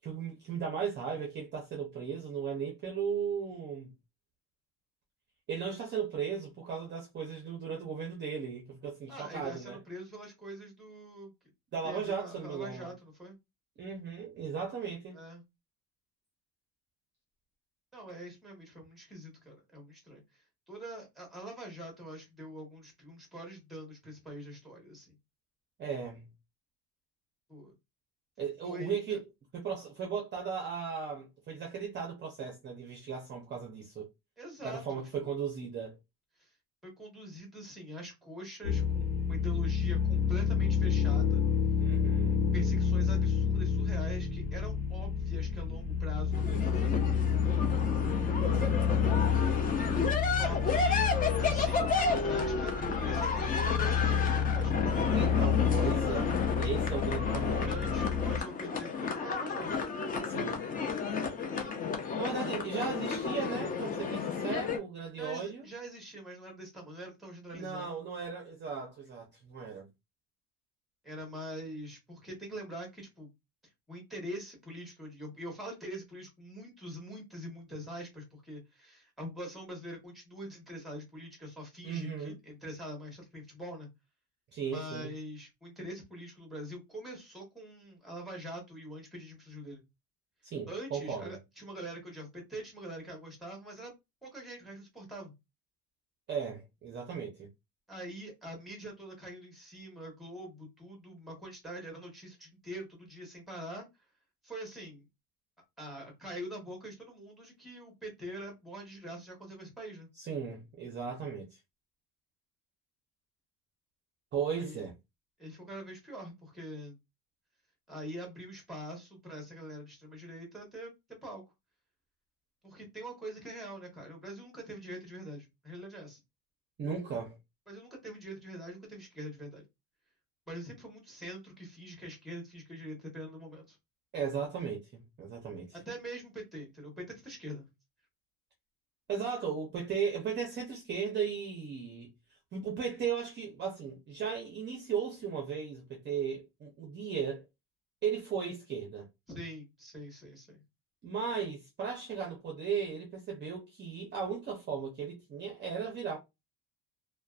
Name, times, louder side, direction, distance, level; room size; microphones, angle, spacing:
voice 1, 0.0-3.9 5.5-9.8 11.7-12.9 13.8-15.2 25.8-26.3 28.4-29.2 29.5-34.1 34.6-36.0 41.8-42.4 48.4-48.8 55.1-56.3 56.6-57.7 60.2-60.6 62.2-65.7 67.5-69.9 81.8-82.4 84.5-85.1 90.4-91.4 96.3-97.5 110.2-111.6 114.3-114.9 126.8-127.4 134.1-135.7 139.1-142.1 142.5-147.4 148.0-149.1 151.0-156.2, right 6 dB, 30° right, 0.5 m, -36 dB
voice 2, 9.1-11.3 11.8-13.4 15.1-15.4 17.9-20.2 20.7-25.2 27.5-27.7 28.6-29.2 34.4-34.8 35.2-35.3 36.4-36.5 36.8-41.4 42.2-47.0 48.9-49.2 50.2-54.9 57.6-59.9 65.2-67.9 71.0-73.3 73.9-83.9 84.7-89.8 90.7-93.9 94.2-95.3 97.9-103.9 104.4-105.1 105.8-110.1 114.5-114.8 115.4-117.0 117.9-120.9 121.2-121.4 122.6-126.2 127.7-129.6 130.5-133.8 135.7-137.7 149.3-150.6, equal, ahead, 1.0 m, -44 dB
sound 1, 38.6-58.4, left 7 dB, 65° left, 0.9 m, -29 dB
sound 2, 46.3-64.8, left 5 dB, 25° left, 0.4 m, -32 dB
2.4 x 2.1 x 2.3 m
cardioid pair, 150°, 36 cm